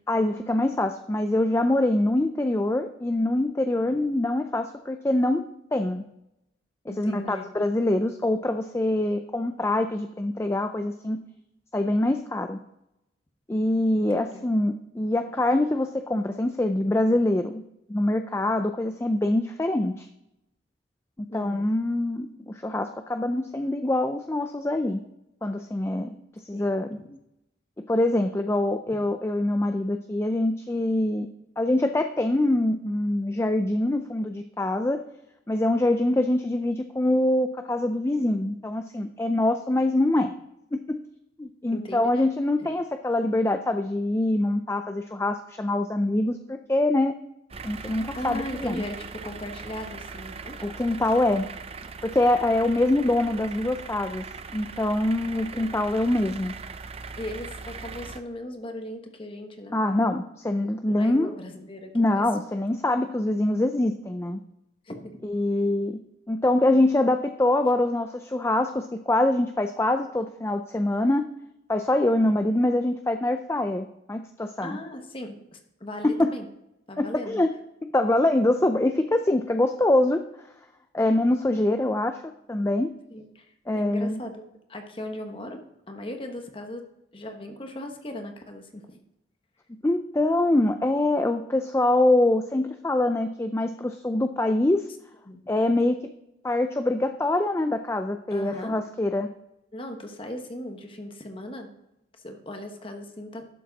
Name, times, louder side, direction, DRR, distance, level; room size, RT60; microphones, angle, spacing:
voice 1, 0.1-5.4 5.7-6.0 6.9-11.2 11.7-12.6 13.5-17.6 17.9-20.1 21.2-25.0 25.4-26.2 26.4-27.2 27.8-31.3 31.6-35.0 35.5-40.3 40.7-41.0 41.4-47.1 47.6-48.8 50.6-51.5 52.0-54.2 54.5-56.5 59.7-61.3 61.9-64.4 65.2-66.0 66.3-71.3 71.7-74.8 76.0-76.4 77.0-77.5 77.8-80.2 80.9-82.2 82.5-82.9 83.7-84.2 89.8-94.9 95.5-96.1 96.4-99.3, left 1 dB, 15° left, 7 dB, 0.4 m, -24 dB
voice 2, 6.9-7.4 13.9-14.4 21.3-21.7 26.5-26.7 28.9-29.0 41.7-42.2 48.1-50.6 55.5-55.7 57.2-59.8 60.6-62.2 62.9-63.0 64.8-65.2 74.6-76.5 76.9-77.4 83.1-83.5 83.7-86.8 87.1-89.0 95.3-95.4 98.3-98.8 99.7-101.7 102.2-103.4, left 1 dB, 30° left, 5 dB, 1.2 m, -38 dB
sound 1, 47.5-58.2, right 5 dB, 35° right, 0.6 m, -40 dB
11.5 x 7.5 x 4.0 m, 0.86 s
head